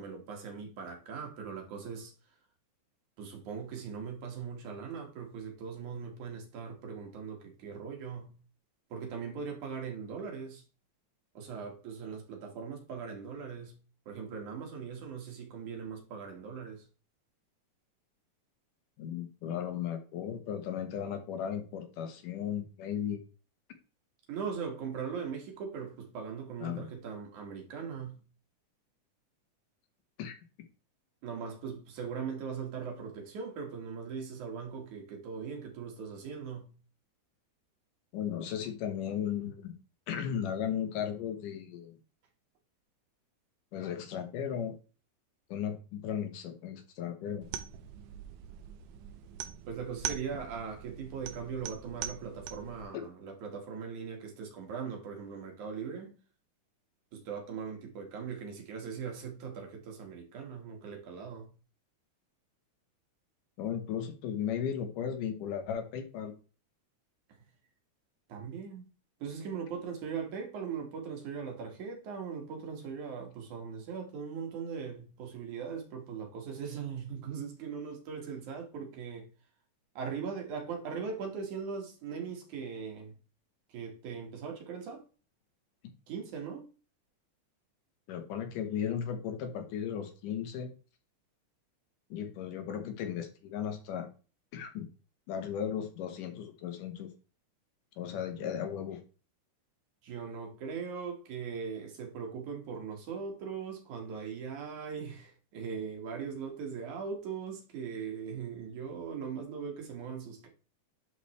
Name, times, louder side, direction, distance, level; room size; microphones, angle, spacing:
voice 1, 0.0-2.1 3.2-8.4 8.9-10.6 11.3-13.8 14.1-16.8 24.3-28.2 31.2-36.7 49.7-56.2 57.1-61.5 68.3-68.9 69.2-79.3 80.0-83.1 83.7-85.0 86.1-86.7 100.0-110.5, right 6 dB, 70° right, 3.0 m, -40 dB
voice 2, 19.0-23.2 26.6-26.9 30.2-30.3 38.1-39.7 40.1-42.0 43.7-44.7 45.5-47.5 52.9-53.1 63.6-66.3 88.1-90.7 92.1-94.1 94.5-94.9 95.3-97.1 98.0-99.0, left 8 dB, 85° left, 2.7 m, -36 dB
sound 1, 47.4-52.8, right 9 dB, 85° right, 2.3 m, -42 dB
11.0 x 4.3 x 3.2 m
omnidirectional pair, 3.6 m